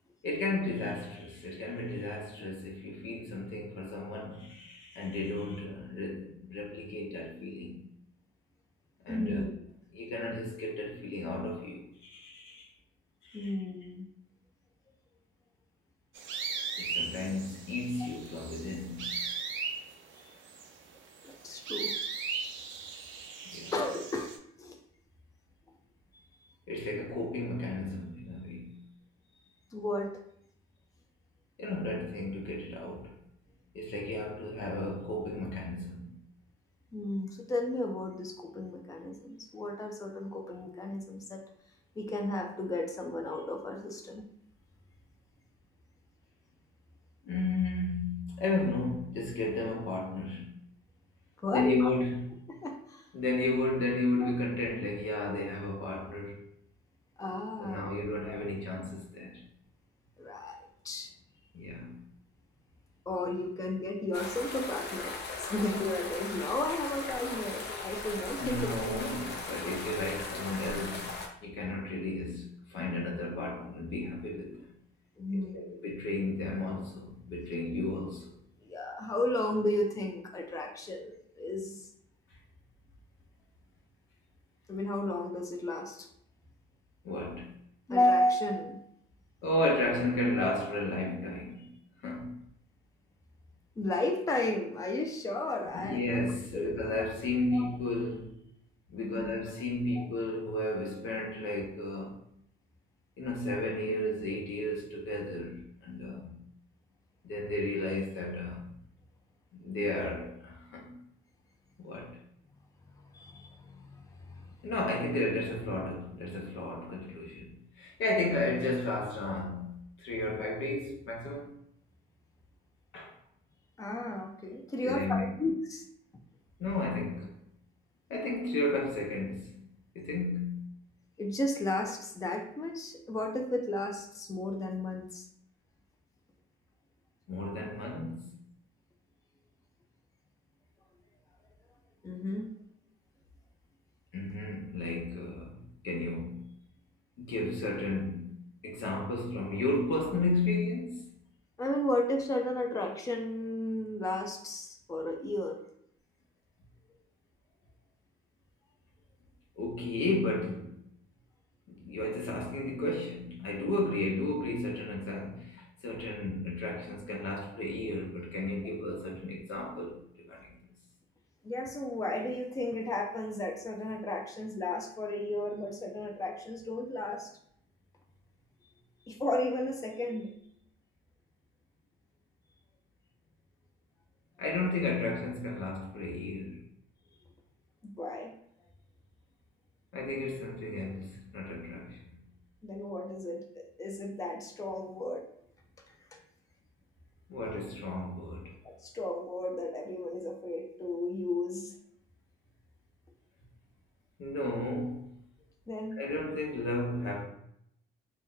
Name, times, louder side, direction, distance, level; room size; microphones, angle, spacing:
voice 1, 0.2-7.8 9.0-9.5 9.9-12.7 13.2-13.5 16.8-19.2 23.5-23.7 26.7-28.8 31.6-33.1 33.7-36.1 47.2-50.5 51.5-52.3 53.1-56.4 57.6-59.4 61.5-62.0 68.4-74.6 75.3-78.3 87.0-87.5 89.4-91.7 92.0-92.3 95.7-98.3 98.9-102.2 103.2-106.4 107.2-108.7 109.5-110.9 111.8-112.2 114.6-121.5 122.9-123.1 124.8-125.3 126.6-127.3 128.1-129.7 129.9-130.7 137.3-138.3 144.1-146.4 147.2-151.1 159.6-160.8 161.7-170.5 184.4-186.6 189.9-192.2 197.3-198.5 204.2-205.1 206.0-207.2, left 2 dB, 80° left, 0.9 m, -34 dB
voice 2, 9.1-9.5 13.3-14.1 20.2-20.3 21.4-21.9 23.7-24.3 24.6-24.8 29.7-30.1 36.9-41.4 42.0-44.2 51.4-51.9 52.5-53.0 54.2-54.3 57.2-58.0 60.2-61.1 63.1-68.8 75.2-75.7 78.6-81.9 84.7-86.1 87.9-88.8 93.8-96.2 96.5-96.8 97.5-97.7 99.0-99.4 100.0-100.1 113.1-114.4 123.8-125.8 131.2-135.2 142.0-142.5 148.8-148.9 151.6-155.6 171.4-177.3 179.1-180.3 187.8-188.3 192.6-195.3 196.1-196.2 198.6-201.7 205.7-206.0, left 1 dB, 15° left, 0.5 m, -34 dB
sound 1, 16.1-24.4, right 5 dB, 70° right, 0.6 m, -38 dB
sound 2, 64.1-71.3, left 3 dB, 55° left, 0.7 m, -38 dB
2.8 x 2.1 x 3.7 m
cardioid pair, 90°, 20 cm